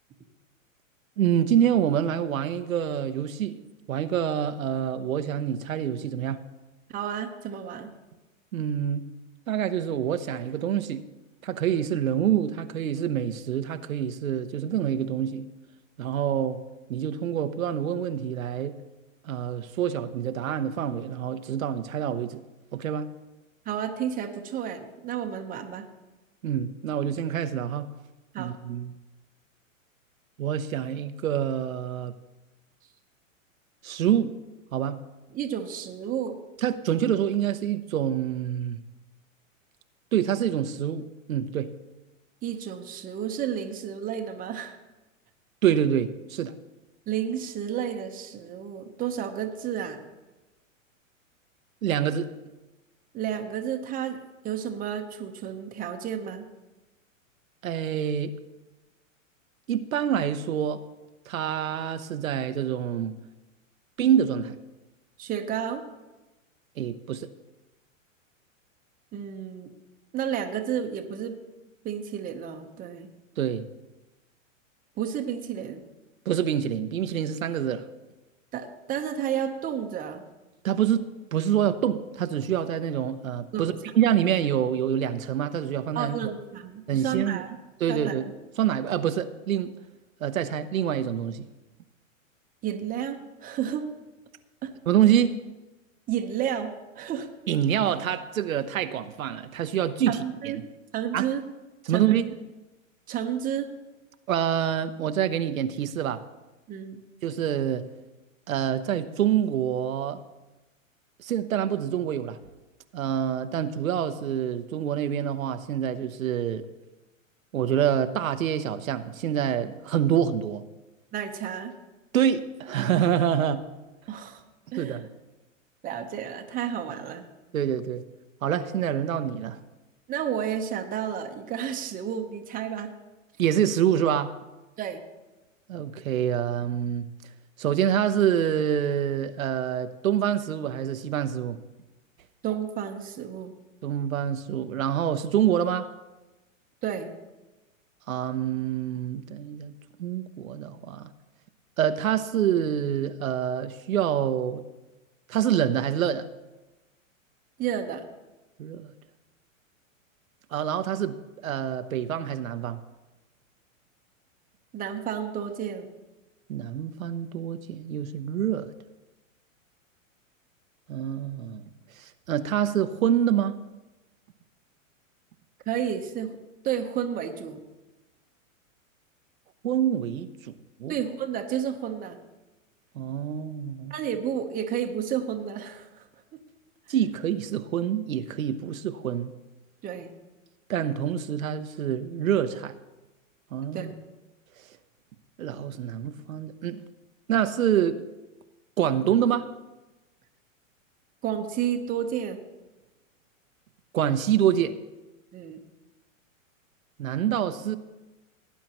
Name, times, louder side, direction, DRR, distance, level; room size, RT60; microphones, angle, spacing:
voice 1, 1.2-3.6 3.9-6.4 8.5-9.1 9.5-11.0 11.4-15.5 16.0-16.6 16.9-18.8 19.2-22.4 22.7-23.1 26.4-27.9 28.4-28.9 30.4-32.1 33.8-34.3 34.7-35.0 36.6-38.8 40.1-41.7 45.6-46.5 51.8-52.3 57.6-58.3 59.7-60.8 61.3-63.2 64.0-64.6 66.8-67.3 73.4-73.7 76.3-77.8 80.6-86.3 86.9-87.4 87.8-88.3 88.6-89.7 90.2-91.5 94.9-95.3 97.5-100.2 100.4-100.5 101.1-101.3 101.9-102.3 104.3-106.2 107.2-107.8 108.5-110.2 111.2-112.4 112.9-116.6 117.5-120.6 122.1-123.6 124.8-125.0 127.5-128.0 128.4-129.6 133.4-134.3 135.7-137.1 137.6-141.6 143.8-145.9 148.1-149.7 150.0-151.1 151.8-154.6 155.3-156.3 158.6-158.9 160.5-162.8 166.5-168.7 170.9-171.6 172.0-173.5 179.6-180.9 182.9-184.0 186.9-189.3 190.7-192.7 193.5-193.9 195.4-196.8 197.3-198.0 198.8-199.5 203.9-204.7 207.0-207.8, right 10 dB, 80° right, 9 dB, 0.8 m, -26 dB
voice 2, 6.9-7.9 23.6-25.9 28.3-28.6 35.3-36.4 42.4-44.8 47.1-50.0 53.1-54.2 54.4-56.5 65.2-65.8 69.1-69.7 70.1-71.4 71.8-73.1 75.0-75.8 78.5-80.2 83.5-83.7 85.9-87.6 87.9-88.1 92.6-93.9 94.6-94.7 96.1-97.3 100.1-100.6 100.9-101.4 101.9-102.1 103.1-103.7 106.7-107.0 121.1-121.7 124.1-124.4 124.7-125.1 125.8-127.2 130.1-132.9 134.8-135.0 142.4-143.5 146.8-147.1 157.6-158.0 164.7-165.9 175.7-176.3 176.6-177.6 180.9-182.2 183.9-186.1 186.3-186.4 189.8-190.1 193.7-193.9 201.2-202.4 205.3-205.6, right 9 dB, 20° right, 5 dB, 0.9 m, -31 dB
17.0 x 9.2 x 3.0 m, 1.1 s
hypercardioid pair, 125°, 40 cm